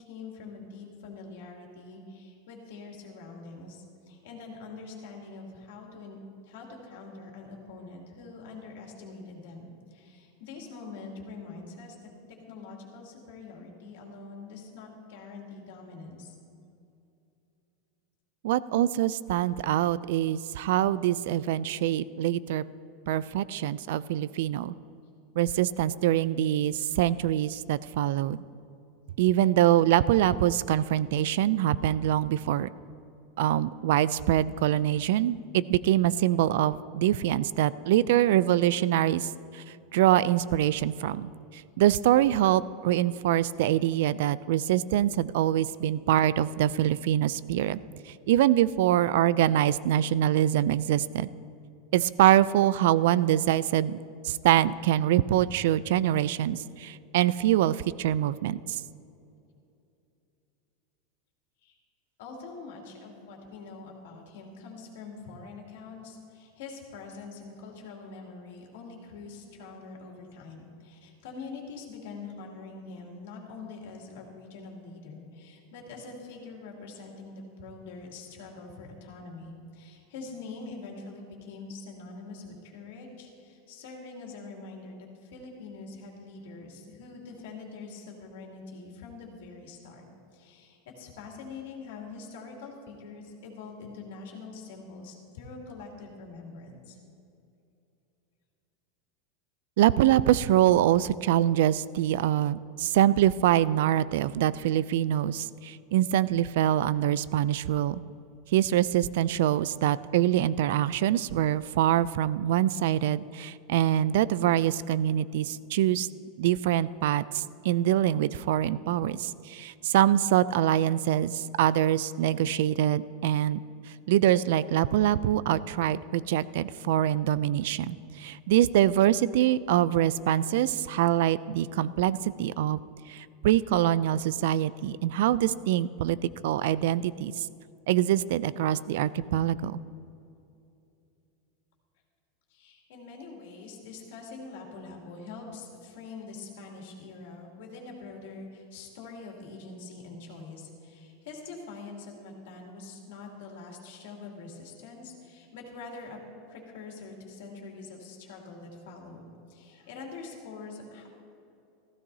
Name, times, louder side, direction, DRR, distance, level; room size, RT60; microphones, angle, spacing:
voice 1, 0.0-6.2 6.4-16.4 61.6-61.8 62.2-90.0 90.3-97.0 142.5-156.2 156.5-161.1, left 4 dB, 75° left, -1 dB, 2.6 m, -44 dB
voice 2, 18.4-22.6 23.1-24.8 25.4-28.4 29.2-32.7 33.4-39.6 39.9-41.3 41.8-47.8 48.1-51.3 51.9-54.0 54.2-58.8 99.8-108.0 108.5-116.1 116.4-123.6 124.1-132.8 133.1-136.2 136.4-137.5 137.9-139.8, right 12 dB, 70° right, 18 dB, 0.3 m, -24 dB
16.0 x 15.0 x 2.7 m, 2.7 s
supercardioid pair, 165°, 0 cm